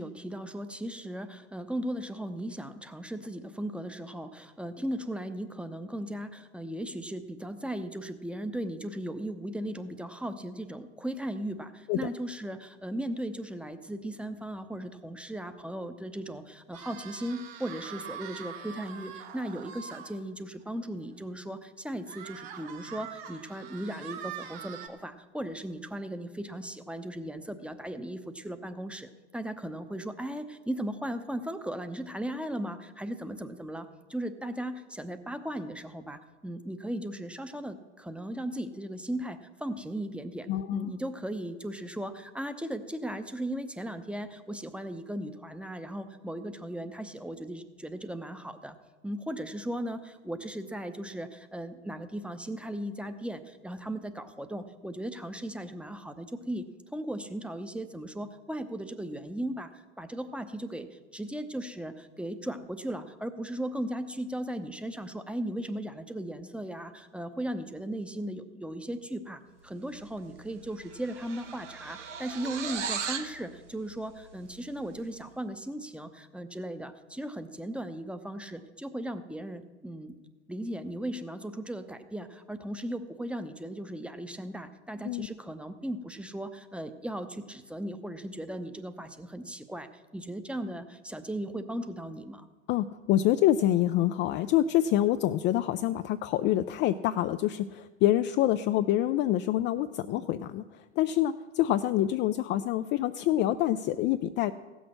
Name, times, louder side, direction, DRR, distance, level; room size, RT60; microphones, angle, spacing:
voice 1, 0.0-48.8 49.0-80.2 80.5-92.5, right 1 dB, 5° right, 9 dB, 0.8 m, -37 dB
sound 1, 16.7-20.1 20.6-20.7 21.0-21.1 22.1-24.9, right 8 dB, 55° right, 1.9 m, -43 dB
voice 2, 40.5-40.9 85.1-85.3 92.7-104.5, left 13 dB, 35° left, 10 dB, 0.4 m, -26 dB
sound 2, 70.2-70.4 70.6-73.4, right 7 dB, 75° right, 1.3 m, -36 dB
16.0 x 6.3 x 6.4 m, 1.3 s
figure-of-eight pair, 85°, 35 cm